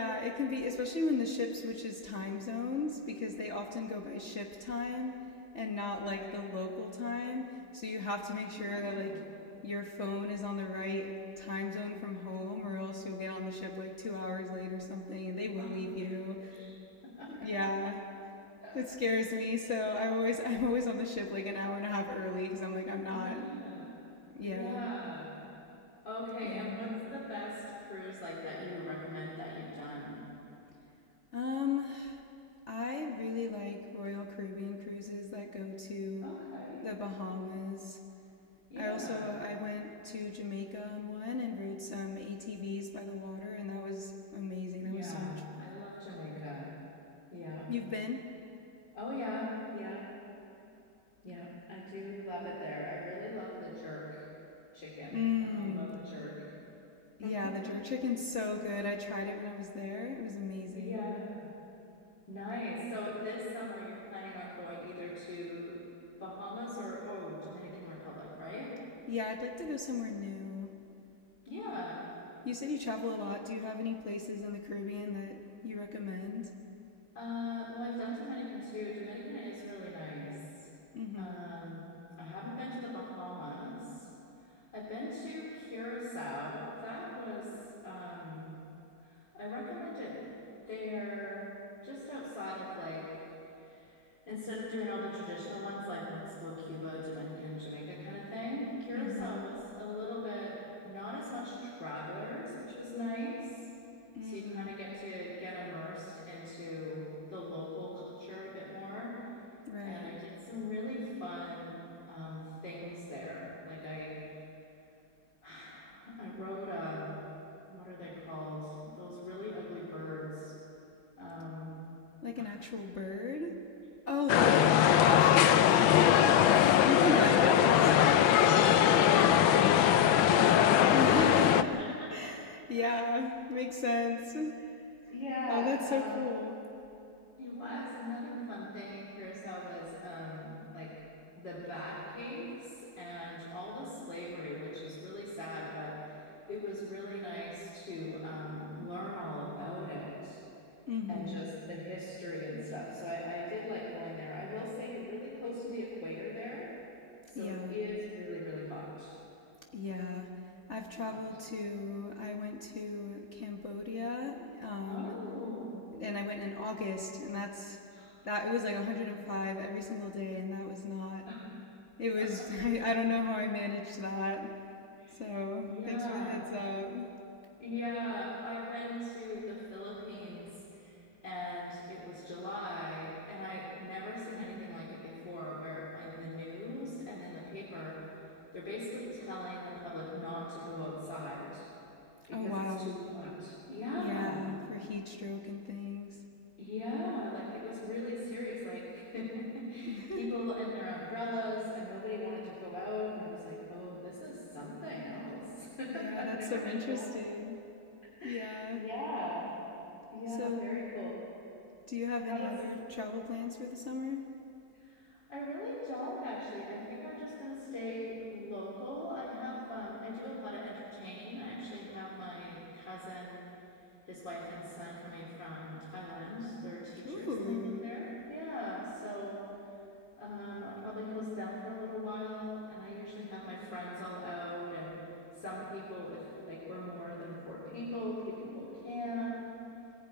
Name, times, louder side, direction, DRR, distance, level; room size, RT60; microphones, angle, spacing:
voice 1, 0.0-9.3 9.6-16.7 17.3-18.0 18.7-23.4 24.3-24.8 26.4-26.8 31.3-32.2 32.7-36.3 36.8-38.0 38.8-45.8 47.7-48.3 55.1-56.0 57.2-61.0 69.1-70.7 72.4-76.6 80.9-81.4 98.9-99.4 104.1-104.7 109.7-110.1 122.2-123.7 124.1-125.9 126.8-127.9 130.9-131.8 132.1-134.6 135.5-136.5 150.9-151.4 157.3-157.8 159.7-160.4 160.7-165.1 165.9-167.8 168.2-171.3 172.0-174.7 175.1-177.3 192.3-193.0 194.0-196.2 199.9-200.3 205.9-207.6 208.2-208.8 210.4-210.8 211.9-214.3 227.0-227.8, left 3 dB, 40° left, 2 dB, 1.3 m, -36 dB
voice 2, 5.9-6.5 8.4-9.2 15.6-15.7 16.5-16.7 17.0-17.5 18.6-18.8 23.1-23.9 24.4-25.3 26.0-30.2 36.2-36.8 38.7-39.2 44.8-46.7 47.3-47.7 48.9-50.1 51.2-54.3 54.7-56.5 57.2-57.7 60.8-61.5 62.3-65.8 66.2-68.7 71.5-72.1 77.2-80.4 81.2-84.1 84.5-87.5 87.8-88.5 89.0-90.2 90.7-91.5 91.8-93.2 93.6-94.0 94.3-100.6 100.8-103.5 104.2-109.1 109.8-111.8 112.1-114.2 115.4-117.1 117.7-120.5 121.2-121.8 122.4-122.5 124.3-124.9 126.0-127.2 128.3-131.2 131.7-131.9 132.2-132.3 132.7-133.0 135.1-136.3 137.4-140.9 141.4-150.4 151.1-156.7 157.3-159.2 161.1-161.2 164.9-165.8 168.0-168.2 168.9-169.1 171.3-171.4 172.2-172.5 175.0-175.1 175.7-176.4 177.6-191.7 192.3-194.4 196.6-207.0 208.2-209.5 210.1-211.2 212.2-212.6 214.8-223.4 224.1-229.4 230.2-235.0 235.3-239.4, left 1 dB, 65° left, -6 dB, 4.1 m, -40 dB
sound 1, 124.3-131.6, left 10 dB, 90° left, 1.5 m, -22 dB
22.5 x 16.0 x 8.9 m, 2.8 s
omnidirectional pair, 2.1 m